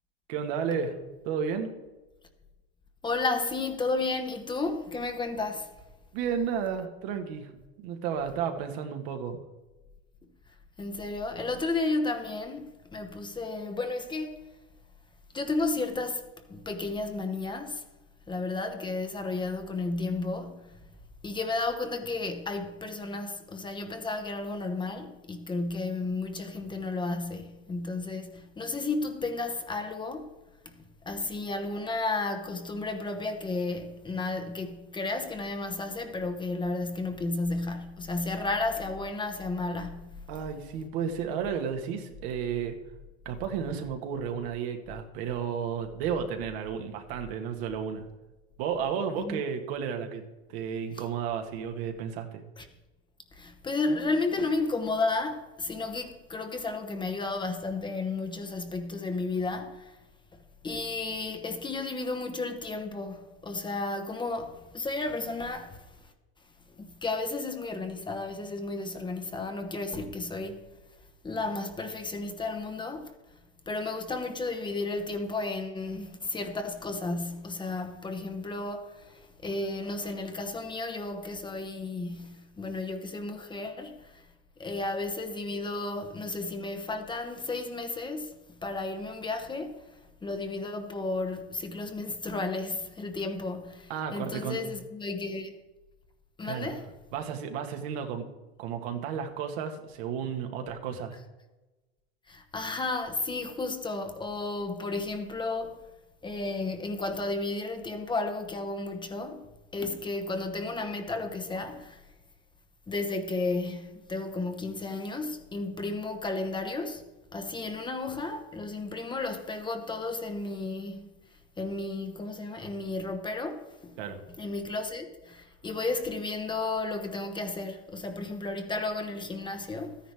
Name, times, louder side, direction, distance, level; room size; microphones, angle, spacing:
voice 1, 0.3-0.9 1.2-1.7 6.1-7.5 7.8-9.4 40.3-42.7 43.2-48.0 48.6-50.2 50.5-52.4 93.9-94.6 96.4-96.7 97.1-98.2 98.6-101.2 124.0-124.2, right 7 dB, 65° right, 1.7 m, -32 dB
voice 2, 3.0-5.7 10.8-14.5 15.3-17.8 18.3-20.8 21.2-30.3 30.6-30.7 31.0-40.2 49.2-49.4 52.6-52.7 53.3-60.0 60.6-65.9 66.7-70.7 71.2-73.1 73.7-84.3 84.6-89.8 90.2-95.6 96.4-96.9 102.3-105.8 106.2-112.0 112.9-117.0 117.3-121.1 121.6-124.0 124.4-130.0, left 3 dB, 15° left, 1.0 m, -33 dB
13.0 x 10.0 x 3.5 m
supercardioid pair, 120°, 32 cm